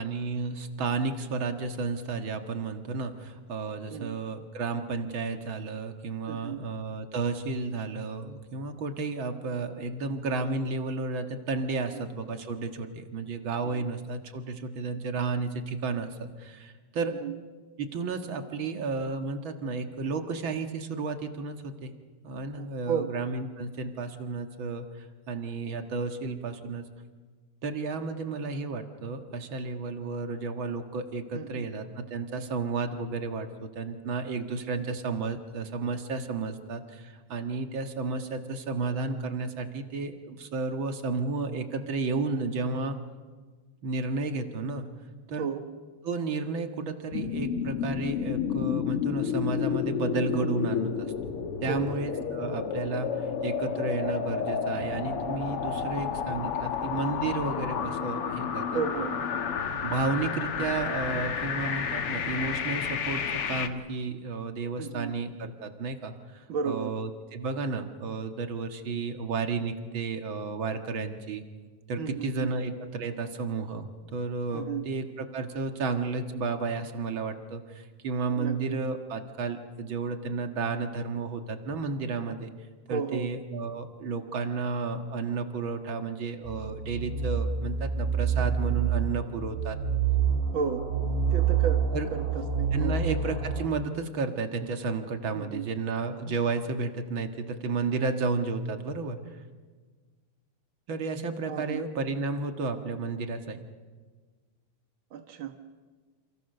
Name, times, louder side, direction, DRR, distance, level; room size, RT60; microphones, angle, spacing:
voice 1, 0.0-17.2 17.8-21.9 22.2-26.9 27.6-43.0 43.8-44.9 45.3-45.5 46.0-51.1 51.6-58.8 59.8-71.4 71.9-73.9 74.1-82.5 82.9-89.8 91.9-92.1 92.7-99.2 100.9-103.6, right 4 dB, 45° right, 6 dB, 1.7 m, -32 dB
voice 2, 6.3-6.6 13.7-13.9 17.0-17.3 22.6-23.1 31.3-31.7 45.4-45.6 51.6-52.0 58.7-59.1 64.8-65.1 66.5-66.9 72.0-72.5 74.5-74.8 78.3-78.8 82.9-83.3 90.5-90.8 91.3-91.8 92.1-93.0 95.3-95.7 96.3-96.4 101.5-101.8 105.1-105.5, right 6 dB, 65° right, 6 dB, 1.2 m, -33 dB
sound 1, 47.1-63.7, left 7 dB, 55° left, 1.7 m, -31 dB
sound 2, 86.4-93.7, right 6 dB, 25° right, 3.2 m, -28 dB
28.5 x 28.5 x 6.8 m, 1.4 s
omnidirectional pair, 4.3 m